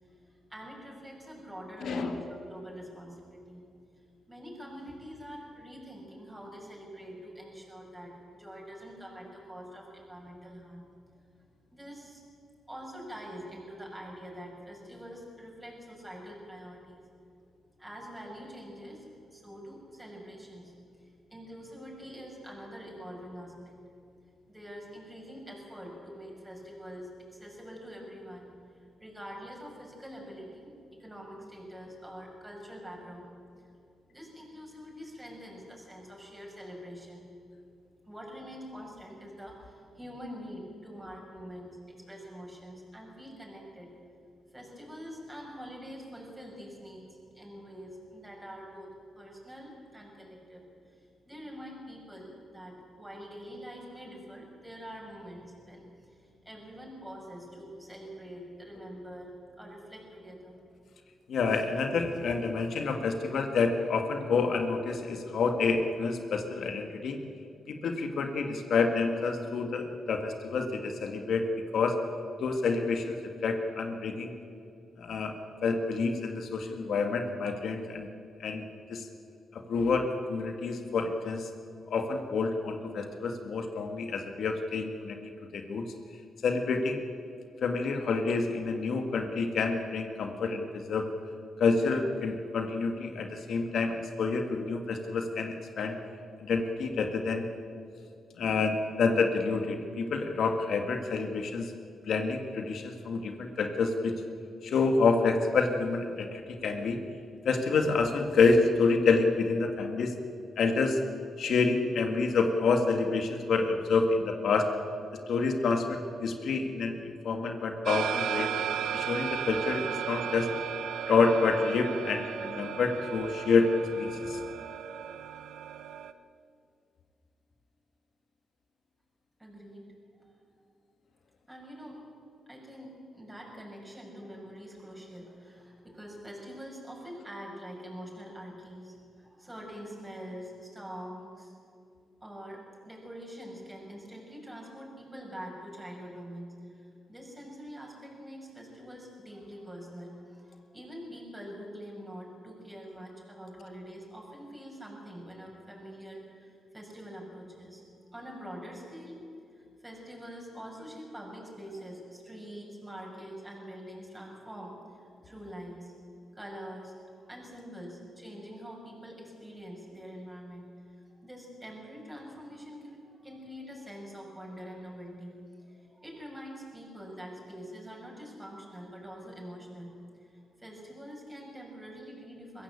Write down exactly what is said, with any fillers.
and it reflects a broader approach of global responsibility. Many communities are rethinking how they celebrate to ensure that joy doesn't come at the cost of environmental harm. This also ties into the idea that festivals reflect societal priorities. As value changes, so do celebrations. Inclusivity is another evolving aspect. There's increasing effort to make festivals accessible to everyone, regardless of physical ability, economic status, or cultural background. This inclusivity strengthens a sense of shared celebration. What remains constant is the human need to mark moments, express emotions, and feel connected. Festivals and holidays fulfill these needs in ways that are both personal and collective. They remind people that while daily life may differ, there are moments when everyone pauses to celebrate, remember, or reflect together. Yeah, another uh, dimension of festivals that often go unnoticed is how they influence personal identity. People frequently describe themselves through the, the festivals that they celebrate because those celebrations reflect upbringing, uh, felt beliefs in the social environment, migrants, and, and disapproval communities, for instance, often hold onto festivals more strongly as a way of staying connected to their roots. Celebrating familiar holidays in a new country can bring comfort and preserve cultural con- continuity. At the same time, exposure to new festivals can expand identity rather than uh, than the diluted. People adopt hybrid celebrations, blending traditions from different cultures, which show how flexible human identity can be. Festivals also encourage storytelling within the families, elders sharing memories of how celebrations were observed in the past. The stories transmit history in an informal but powerful way, ensuring the culture is not just taught but lived and remembered through shared experiences. Agreed. And you know, I think that connection to memory is crucial because festivals often act like emotional archives. Certain smells, songs, or decorations can instantly transport people back to childhood moments. This sensory aspect makes festivals deeply personal. Even people who claim not to care much about holidays often feel something when a familiar festival approaches. On a broader scale, festivals also shape public spaces. Streets, markets, and buildings transform through lights, colors, and symbols, changing how people experience their environment. This temporary transformation cre- can create a sense of wonder and novelty. It reminds people that spaces are not just functional but also emotional. Festivals can temporarily redefine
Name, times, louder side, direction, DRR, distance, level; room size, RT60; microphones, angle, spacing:
voice 1, 0.2-3.6 3.9-10.8 11.7-12.2 12.7-17.0 17.8-23.8 24.5-28.5 28.7-33.3 33.6-33.7 34.1-37.2 38.0-43.9 44.5-60.8 129.4-129.9 130.2-130.3 131.5-132.0 132.5-141.6 142.2-157.8 158.1-159.2 159.5-165.9 166.3-175.3 175.6-180.0 180.2-182.6, equal, 10° right, -2 dB, 6.3 m, -45 dB
voice 2, 1.8-2.2 61.3-67.2 67.7-71.4 71.7-71.9 72.4-74.3 75.0-75.3 75.6-78.1 78.4-78.6 78.9-79.1 79.5-81.5 81.9-85.2 85.5-85.9 86.4-87.0 87.6-91.1 91.6-96.0 96.4-97.5 98.4-101.7 102.1-104.1 104.6-107.0 107.5-110.1 110.6-111.0 111.4-114.7 115.3-118.5 118.9-120.5 121.1-124.4, left 4 dB, 70° left, 4 dB, 1.9 m, -28 dB
sound 1, 117.9-126.1, right 9 dB, 85° right, 0.9 m, -35 dB
22.0 x 15.5 x 8.4 m, 2.4 s
cardioid pair, 85°, 0 cm